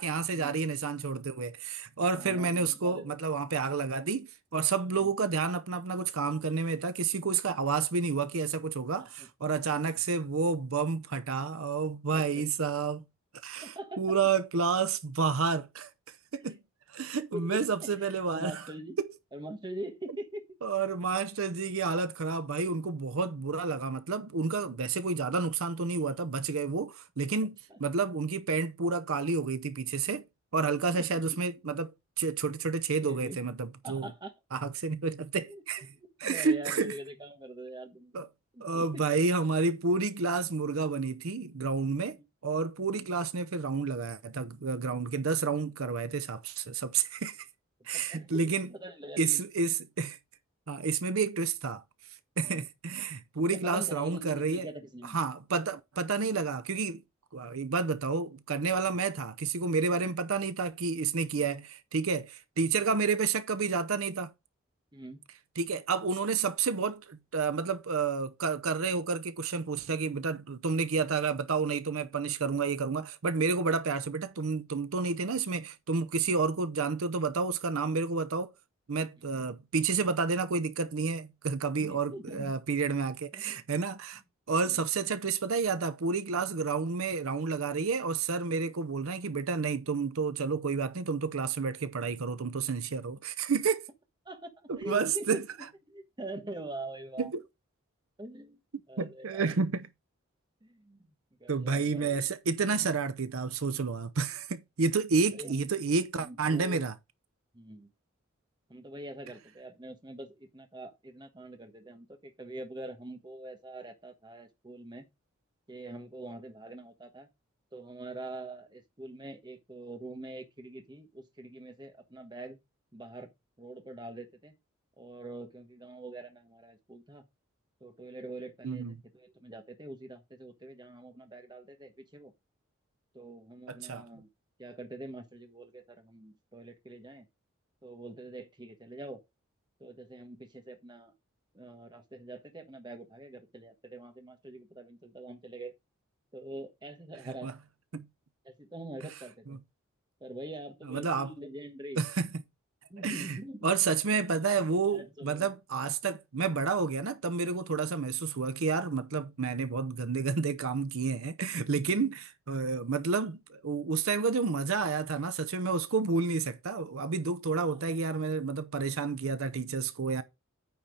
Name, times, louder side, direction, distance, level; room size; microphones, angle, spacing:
voice 1, 0.0-13.0 13.4-15.9 16.3-16.6 16.9-18.6 19.0-19.1 20.6-30.2 30.5-31.9 32.2-34.1 34.5-35.9 36.2-36.9 38.1-38.3 38.6-42.2 42.4-47.5 47.9-48.7 49.2-50.2 50.7-51.8 52.4-54.7 55.1-57.0 57.3-64.3 65.6-78.5 78.9-84.2 84.5-93.9 94.7-95.4 97.2-97.3 99.0-99.9 101.5-106.9 128.6-128.9 133.7-134.1 147.4-147.5 147.9-148.1 150.9-151.3 152.0-152.3 153.0-153.4 153.6-170.2, right 5 dB, 85° right, 0.7 m, -30 dB
voice 2, 2.1-3.1 4.9-5.1 9.2-9.3 12.1-12.5 13.6-14.1 16.4-16.6 17.3-19.0 19.3-20.5 27.4-27.8 30.9-31.4 33.0-33.4 33.8-34.3 35.5-35.6 35.9-38.2 38.5-39.0 42.2-42.3 42.9-43.1 47.9-49.4 52.4-52.7 53.3-55.2 61.3-61.5 64.9-65.2 81.8-82.5 83.3-83.7 84.6-84.8 94.2-95.4 95.9-97.3 98.2-98.6 98.9-99.5 100.6-101.1 101.4-102.3 102.6-102.9 105.3-105.7 106.2-106.9 107.5-107.9 108.7-115.0 115.7-117.3 117.7-122.6 122.9-123.3 123.6-124.5 125.0-127.2 127.8-132.3 133.1-134.3 134.6-137.3 137.8-139.2 139.8-141.1 141.5-145.7 146.3-147.5 148.4-149.6 150.2-152.0 152.9-153.7 154.9-155.5 161.6-162.0 167.7-168.0, right 1 dB, 20° right, 1.3 m, -44 dB
9.4 x 4.3 x 5.0 m
head